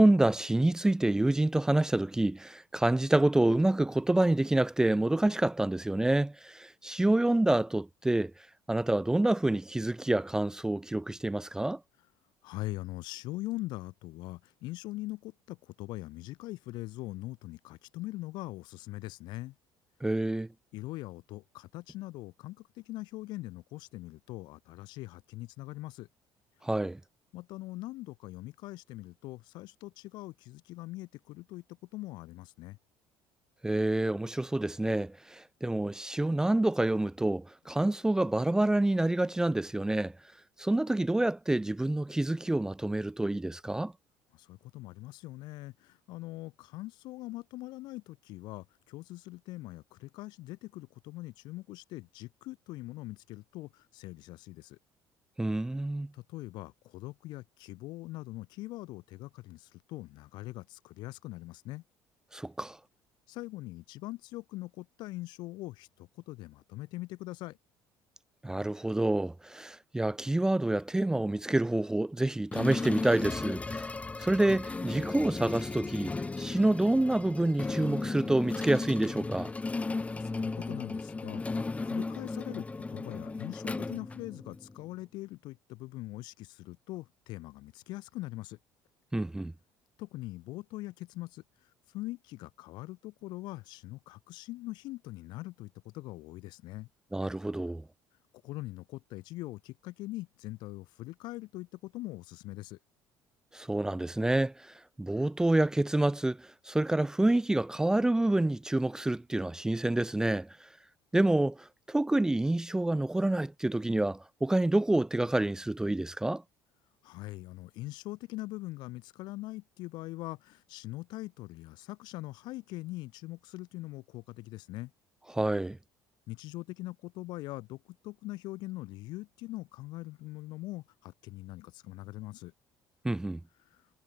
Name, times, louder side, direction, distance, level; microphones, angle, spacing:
voice 1, 0.0-8.3 8.7-11.8 20.0-20.5 26.6-27.0 33.6-40.1 40.6-43.9 55.4-56.1 62.3-62.8 68.4-73.9 74.2-79.5 89.1-89.5 97.1-97.8 103.5-110.7 111.1-116.4 125.3-125.8 133.0-133.4, right 1 dB, 10° right, 0.7 m, -28 dB
voice 2, 12.4-19.5 20.7-26.1 27.3-31.6 31.9-32.8 44.3-54.8 56.1-61.8 63.3-67.6 80.2-88.6 90.0-91.4 91.9-96.9 98.4-102.8 117.0-124.9 126.3-132.5, left 19 dB, 75° left, 3.4 m, -42 dB
sound 1, 72.5-84.8, left 3 dB, 15° left, 3.2 m, -35 dB
cardioid pair, 110°, 8 cm